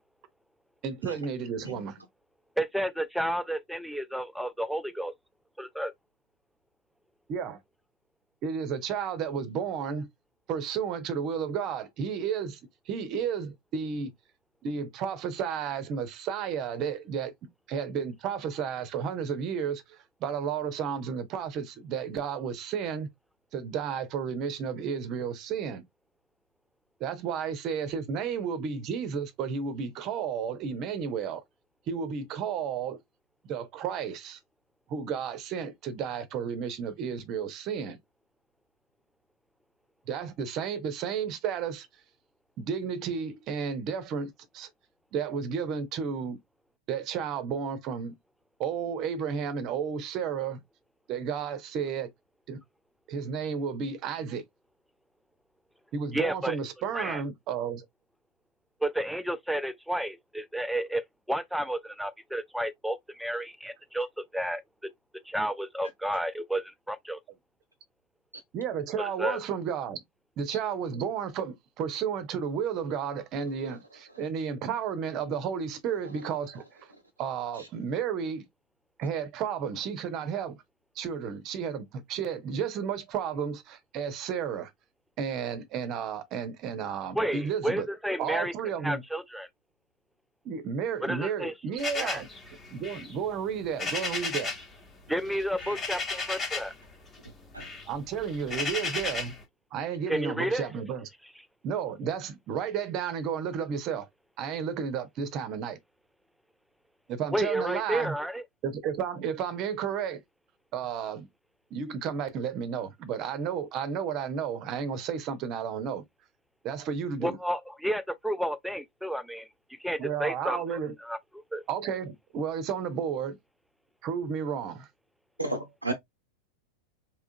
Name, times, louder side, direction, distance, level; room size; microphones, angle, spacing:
voice 1, 0.8-2.0 7.3-7.6 8.4-10.1 10.5-12.6 12.9-14.1 14.6-17.3 17.7-23.1 23.5-25.8 27.0-31.4 31.9-33.0 33.4-34.4 34.9-38.0 40.1-41.9 42.6-44.7 45.1-46.4 46.9-48.1 48.6-50.6 51.1-52.1 52.5-52.6 53.1-54.4 55.9-57.8 68.5-70.0 70.4-76.9 77.2-78.4 79.0-80.6 81.0-84.7 85.2-87.9 88.2-89.0 90.4-92.3 92.7-94.5 97.9-99.3 99.7-101.1 101.6-104.1 104.4-105.8 107.1-108.1 108.6-110.2 110.7-111.3 111.7-116.0 116.6-117.4 120.0-120.9 121.7-123.4 124.0-124.9, right 7 dB, 35° right, 0.7 m, -32 dB
voice 2, 2.6-5.1 5.6-5.9 56.1-56.6 56.9-57.2 58.8-64.1 64.3-64.6 65.3-67.2 69.0-69.4 87.1-88.5 88.8-89.5 91.0-91.5 92.0-92.2 95.1-96.7 100.1-100.7 107.3-108.4 117.2-119.5 119.8-121.2 121.5-121.6, right 1 dB, ahead, 0.4 m, -31 dB
sound 1, 91.8-94.7 95.0-96.8 97.1-99.4, left 4 dB, 20° left, 1.1 m, -34 dB
voice 3, 125.4-125.9, right 2 dB, 85° right, 0.6 m, -31 dB
3.7 x 2.8 x 2.6 m
figure-of-eight pair, 90°, 0 cm